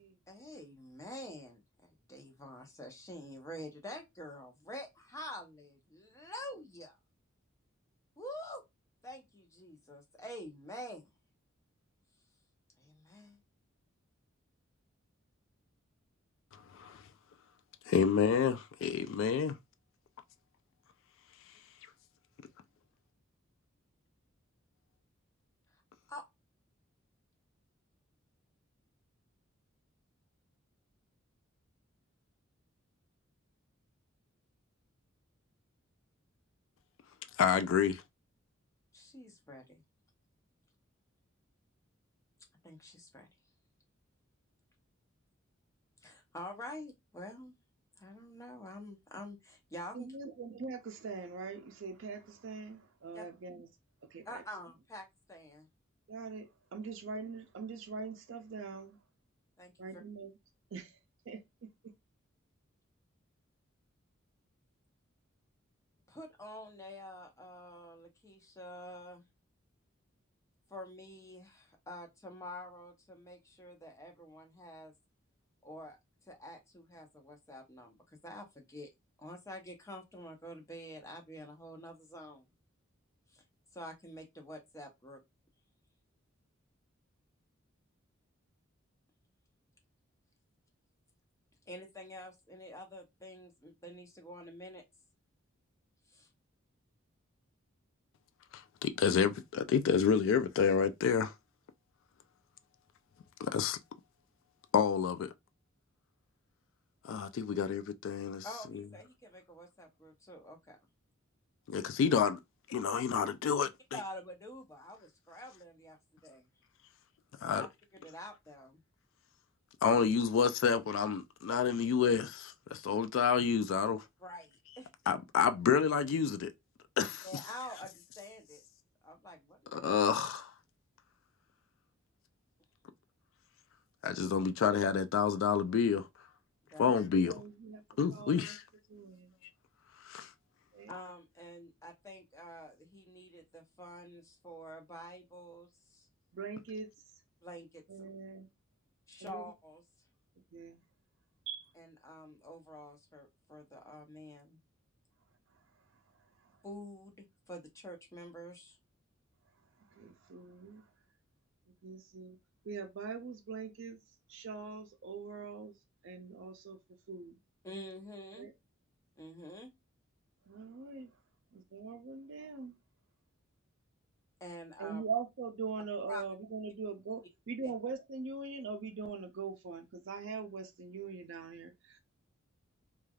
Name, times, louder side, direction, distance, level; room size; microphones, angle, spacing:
voice 1, 0.3-7.0 8.2-8.6 9.0-11.1 12.8-13.4 26.1-26.2 38.9-39.8 42.6-43.3 46.0-47.5 48.0-50.1 53.1-53.2 54.2-55.7 59.6-60.0 66.1-69.2 70.7-74.9 75.6-76.0 76.3-78.9 79.2-82.5 83.3-83.4 83.7-85.2 91.7-94.8 96.1-96.3 108.4-110.8 113.9-116.0 116.2-116.5 117.4-118.8 124.2-124.9 127.1-128.6 129.0-129.9 136.7-136.8 140.9-146.1 147.4-148.1 149.1-149.8 151.7-154.6 156.6-158.8 167.6-168.5 169.2-169.7 174.4-175.0 176.1-176.2, equal, 15° left, 0.7 m, -48 dB
voice 2, 17.9-19.6 37.4-38.0 98.5-101.3 103.4-103.8 104.7-105.3 107.0-108.5 111.7-112.4 112.7-113.7 117.4-117.7 119.8-124.0 125.1-126.5 127.0-127.3 129.7-130.5 134.0-136.1 136.8-137.4 138.0-138.6 140.1-140.3, left 6 dB, 65° left, 0.3 m, -29 dB
voice 3, 49.9-53.7 54.1-54.4 56.1-59.0 59.8-60.3 60.7-61.0 61.3-61.7 136.8-137.8 138.1-138.6 138.9-139.3 140.7-140.9 146.3-146.9 147.9-148.5 149.2-149.5 150.5-150.8 151.5-151.7 159.9-160.8 161.8-162.4 162.6-164.0 164.3-165.7 166.0-166.8 167.1-167.3 168.3-168.5 170.5-171.1 171.5-172.7 174.8-182.0, right 5 dB, 65° right, 0.5 m, -42 dB
3.2 x 2.3 x 2.3 m
head